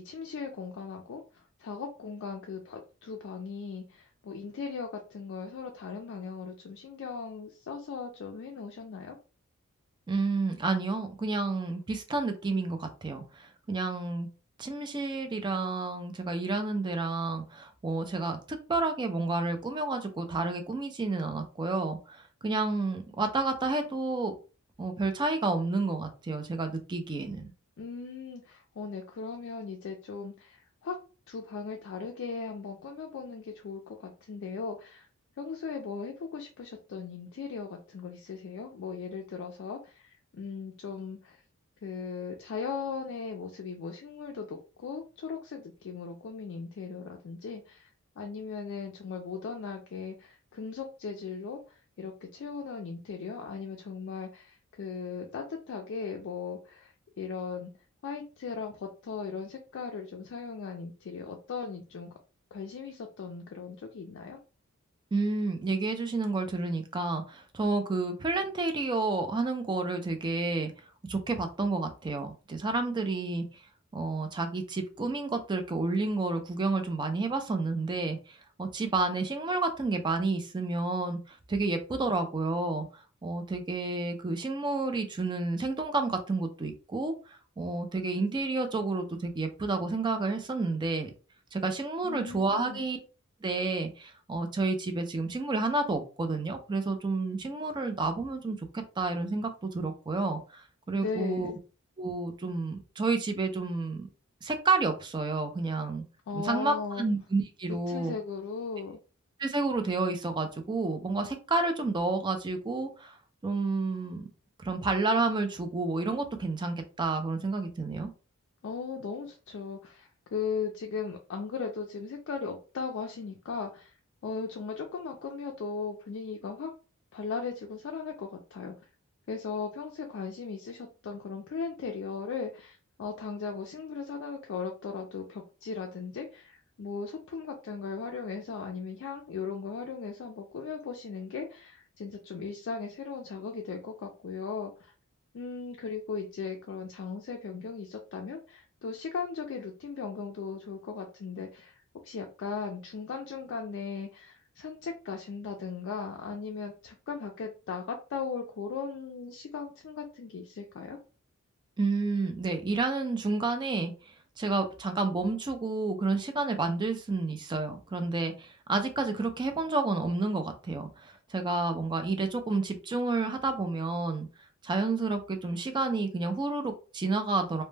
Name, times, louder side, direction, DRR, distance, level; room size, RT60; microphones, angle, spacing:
voice 1, 0.0-9.2 27.8-31.0 31.3-35.1 35.4-41.4 41.8-47.9 48.2-57.7 58.0-62.1 62.5-64.4 92.0-92.9 100.9-101.6 106.3-107.1 107.7-109.0 118.6-123.9 124.2-126.7 127.1-128.7 129.3-144.9 145.3-151.8 152.0-161.0, left 5 dB, 60° left, 2 dB, 0.3 m, -38 dB
voice 2, 10.1-14.3 14.6-24.3 24.8-27.4 65.1-70.7 71.1-73.4 73.9-82.9 83.2-91.1 91.5-93.0 93.4-101.5 102.0-104.1 104.4-106.0 106.3-108.1 109.4-113.2 113.4-114.3 114.6-118.1 161.8-163.9 164.4-174.3 174.6-177.6, right 3 dB, 20° right, 7 dB, 0.4 m, -30 dB
2.1 x 2.0 x 3.1 m, 0.35 s
head